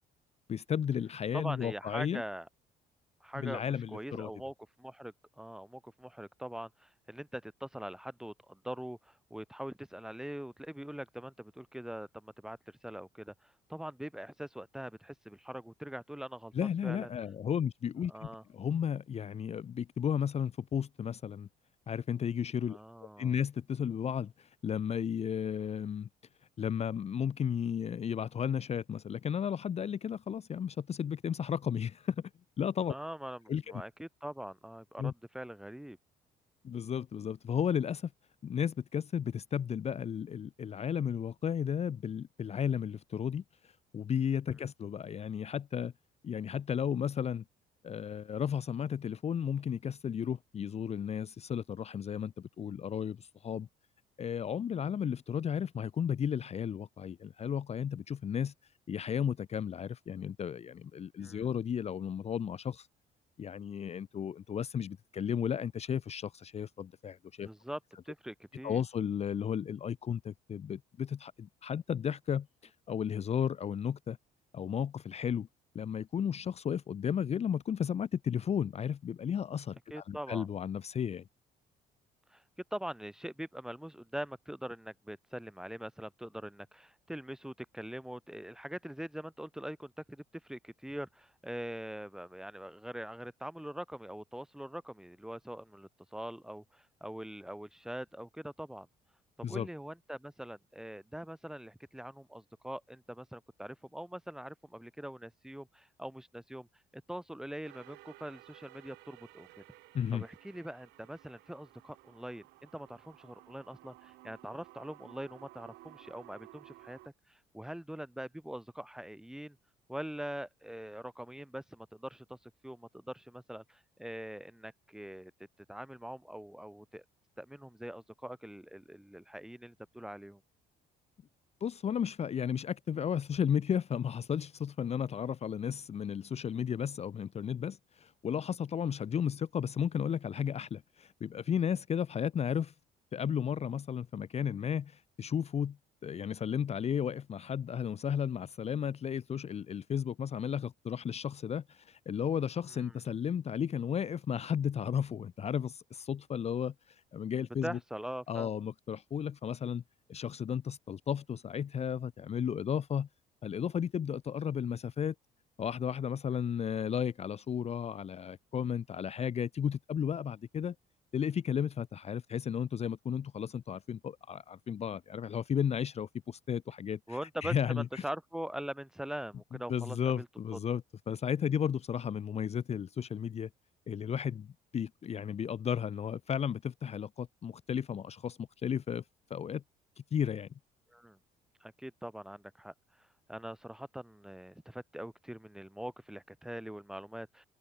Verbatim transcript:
بيستبدل الحياة طبعًا هي الواقعية حاجة حاجة بالعالم مش كويسة أو الافتراضي ده. موقف محرج آه، أو موقف محرج طبعًا إن أنت تتصل على حد وتقدّره وتحاول تسأل عليه وتلاقيه بيقول لك طب ما أنت بتقول كده، طب ما تبعت لي رسالة أو كده، طبعًا بيبقى إحساس وقتها بتحس بالحرج وترجع تقول أنا لا، غلطان لا، فعلًا. لأ، هو مش بيقول كده، آه، هم يعني بيكتبوها مثلًا في post مثلًا، عارف أنت ييجوا يشيروا وبعدين آه، الناس تتصل ببعض لمّا ي آمم، لمّا ممكن ي يبعتوها لنا chat مثلًا، لكن أنا لو حد قال لي كده خلاص يا عم مش هاتصل بيك تمسح رقمي لا طبعًا آه، ما أنا م باقول كده. ما أكيد طبعًا آه، هيبقى آه. رد فعل غريب. بالضبط، بالضبط. فهو للأسف ناس بتكسّل بتستبدل بقى ال ال العالم الواقعي ده بال بالعالم الافتراضي، إمم، وبيتكاسلوا بقى، يعني حتى يعني حتى لو مثلًا آآ رفع سماعة التليفون ممكن يكسّل يروح يزور الناس، صلة الرحم زي ما أنت بتقول، القرايب، الصحاب. آآ عُمر العالم الافتراضي عارف ما هيكون بديل للحياة الواقعية، الحياة الواقعية أنت بتشوف الناس هي حياة متكاملة عارف، يعني أنت يعني ال إمم، الزيارة دي لو لمّا تقعد مع شخص يعني أنتم أنتم بس مش بتتكلموا، لأ أنت شايف الشخص، شايف رد فعله، شايف بالضبط جسده، بتفرق في كتير. تواصل اللي هو ال الeye contact بت بتضح حتى الضحكة أو الهزار أو النكتة أو الموقف الحلو لمّا يكون الشخص واقف قدامك غير لمّا تكون في سماعة التليفون، عارف بيبقى ليها أثر كده أكيد على طبعًا. القلب وعلى النفسية يعني. أكيد طبعًا الشيء بيبقى ملموس قدّامك، تقدر إنك بتسلِّم عليه مثلًا، تقدر إنك تلمسه، تتكلموا، ت الحاجات اللي زي زي ما أنت قُلت الeye contact دي بتفرق كتير آآ، ب يعني غير غير التعامل الرقمي أو التواصل الرقمي، اللي هو سواء من الاتصال أو أو ال أو الchat أو كده طبعًا. طب قُل بالضبط. لي هو أنت مثلًا آآ، ده مثلًا اللي حكيت لي عنهم أصدقاء أنت مثلًا كنت عارفهم أو مثلًا عارفهم قبل كده وناسيهم أو مش ناسيهم، التواصل قليل ما بينكم فالسوشيال ميديا بتربط أو كده. طب اهم. احكِ لي بقى أنت مثلًا في أصدقاء أونلاين أنت ما تعرفهمش غير أونلاين أصلًا، يعني اتعرّفت عليهم أونلاين وما تعرفهمش أو ما قابلتهمش في حياتك، وهل دُولًا بقى بيبقوا أصدقاء حقيقيين والّا آآ رقميين بس ما تقدرش تثق فيهم، ما تقدرش مثلًا آآ إنك ت تتعامل معاهم أو أو ت تستأمنهم زي أصدقائك ال ال ال الحقيقيين اللي أنت بتقول عليهم؟ بُص، هو أنا مش ف يعني مش active أوي على السوشيال ميديا، فما حصلش صُدفة إن أنا أتعرّف على ناس من السوشيال ميديا بس أو من الإنترنت بس، ولو حصل طبعًا مش هادّيهم الثقة، بس ممكن أقول لك على حاجة أحلى، بيبقى في ناس كده في حياتنا عارف تقابله مرّة مثلًا في مكانٍ ما، تشوفه ت يعني سلِّمت عليه واقف مع حد أهلًا وسهلًا مع السلامة، تلاقي السوش ال الفيسبوك مثلًا عامل لك اقتراح للشخص ده، اللي هو ده شخص أنت إمم، سلِّمت عليه كان واقف مع حد تعرفه، أنت عارف الص الصُدفة اللي هو قام جاي الفيسبوك بتحصل آه فعلًا، آه، مقترحه لك، فمثلًا الشخص ده أنت استلطفته ساعتها، فتعمل له إضافة، فالإضافة دي تبدأ تقرّب المسافات، فواحدة، واحدة مثلًا like على صورة، على comment على حاجة، تيجوا تتقابلوا بقى بعد كده، تلاقي في كلام اتفتح، عارف تحس إن هو أنتم زي ما تكونوا أنتم خلاص أنتم عارفين ب عارفين بعض، عارف اللي هو في بيننا عِشرة وفي بوستات وحاجات وأنت بس ما يعني أنتش عارفه إلا من سلام وكده وخلاص بالضبط، قابلته اتفضل. بالضبط. فساعتها دي برضه بصراحة من مميزات السوشيال ميديا اللي الواحد بي يعني بيقدّرها، إن هو فعلًا بتفتح علاقات مختلفة مع أشخاص مختلفة في أوقات كتيرة يعني. إمم، أكيد طبعًا عندك حق. أنا صراحةً استفدت أوي كتير من المواقف اللي حكيتها لي والمعلومات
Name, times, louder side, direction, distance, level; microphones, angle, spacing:
voice 1, 0.5-2.2 3.4-4.3 16.5-21.5 21.9-22.8 23.2-26.1 26.6-32.3 32.6-32.9 33.5-33.6 35.0-35.1 36.6-38.1 38.4-45.9 46.2-47.4 47.8-53.7 54.2-58.5 58.9-62.9 63.4-67.5 68.6-74.2 74.5-75.5 75.7-81.2 99.4-99.7 109.9-110.3 131.6-142.7 143.1-145.8 146.0-157.8 158.3-159.8 160.1-163.1 163.4-165.1 165.6-170.7 171.1-178.0 179.7-180.8 181.1-183.5 183.9-189.0 189.3-189.6 190.0-190.5, left 8 dB, 40° left, 0.9 m, -34 dB
voice 2, 1.3-2.5 3.2-3.6 3.9-16.5 16.8-17.1 18.1-18.4 22.7-23.4 32.9-36.0 61.2-61.5 67.4-67.8 68.1-68.8 79.9-80.5 82.3-82.4 82.7-98.9 99.4-106.7 106.9-109.5 110.1-119.6 119.9-125.3 125.7-127.0 127.4-130.4 152.8-152.9 157.6-158.5 166.5-166.6 177.1-180.3 180.5-180.6 190.9-191.2 191.6-197.5, right 1 dB, 5° right, 3.8 m, -43 dB
sound 1, 107.6-117.1, right 20 dB, 90° right, 4.7 m, -56 dB
cardioid pair, 110°, 17 cm